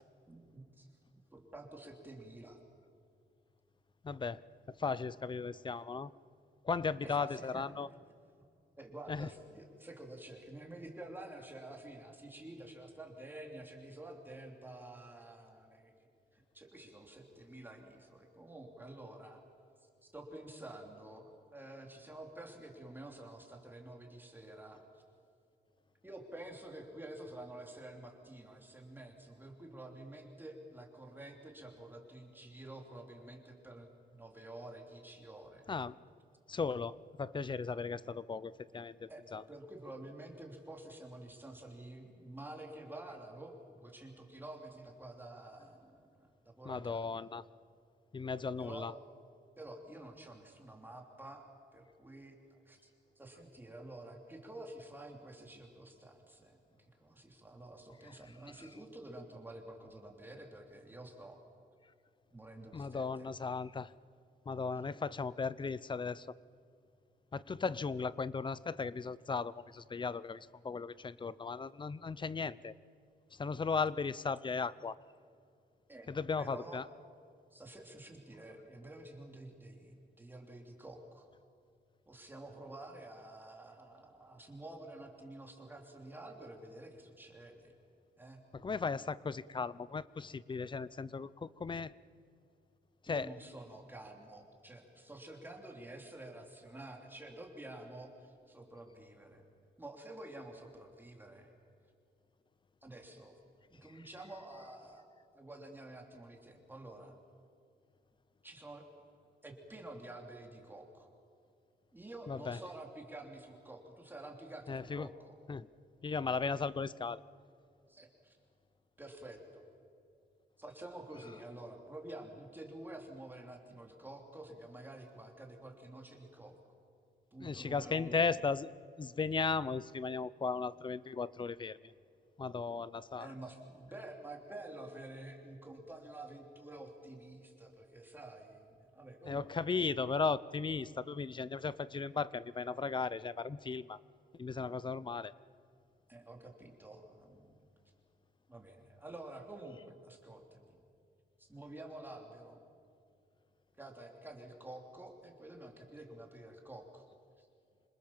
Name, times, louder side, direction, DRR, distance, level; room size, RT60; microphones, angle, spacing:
voice 1, 0.3-0.9 1.3-2.6 7.0-7.7 8.8-15.9 16.3-19.4 20.0-25.0 26.0-35.7 38.7-47.2 48.6-48.9 49.6-51.5 51.7-52.9 53.1-61.4 62.3-63.3 64.7-64.9 75.9-76.8 77.5-81.3 82.1-87.7 88.2-88.4 93.1-99.4 99.8-101.5 102.8-103.3 103.7-105.1 105.3-107.2 108.4-108.8 109.4-111.1 111.9-115.4 117.9-118.4 119.0-119.6 120.6-126.6 127.3-128.3 133.2-139.5 146.1-147.6 148.5-150.8 151.4-152.6 153.8-157.1 157.4-157.5, right 1 dB, 10° right, 2 dB, 3.3 m, -50 dB
voice 2, 4.0-4.4 4.8-6.1 6.6-7.9 9.1-9.3 35.7-35.9 36.5-39.4 46.7-47.4 48.1-48.9 62.7-63.9 64.5-66.3 67.3-72.7 73.4-75.0 76.1-76.9 88.5-91.9 93.0-93.3 112.3-112.6 114.7-115.1 115.5-115.7 116.0-117.2 127.4-128.7 129.0-131.8 132.4-133.3 139.3-144.0 144.3-145.3, left 4 dB, 25° left, 18 dB, 0.6 m, -36 dB
27.0 x 26.0 x 7.4 m, 2.5 s
wide cardioid pair, 160°, 18 cm